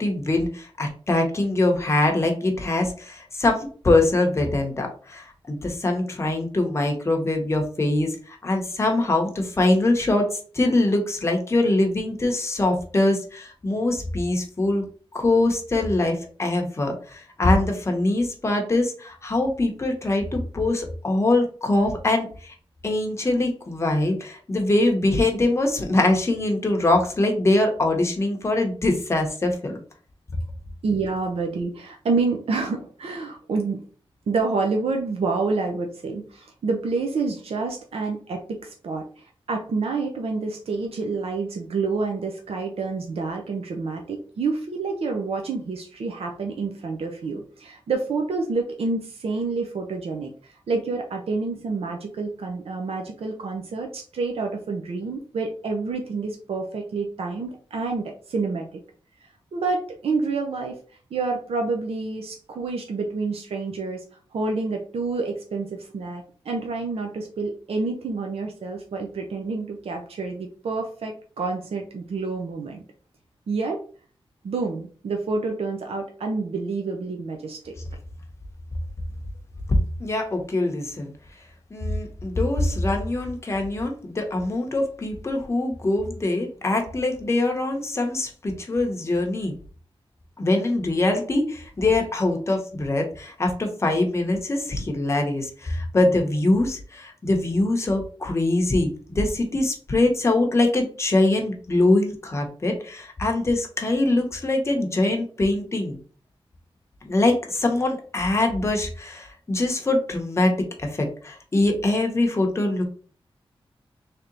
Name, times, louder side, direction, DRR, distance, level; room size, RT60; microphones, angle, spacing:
voice 1, 0.0-14.8 15.1-22.5 22.8-29.8 80.0-81.1 81.7-89.5 90.4-106.0 107.0-110.5 110.8-112.8, left 2 dB, 30° left, 2 dB, 0.8 m, -23 dB
voice 2, 30.8-33.8 34.3-58.8 59.5-60.8 61.1-64.0 64.3-72.8 73.5-73.8 74.4-77.7, right 4 dB, 80° right, 3 dB, 0.6 m, -28 dB
3.4 x 2.8 x 3.8 m, 0.42 s
wide cardioid pair, 165°, 10 cm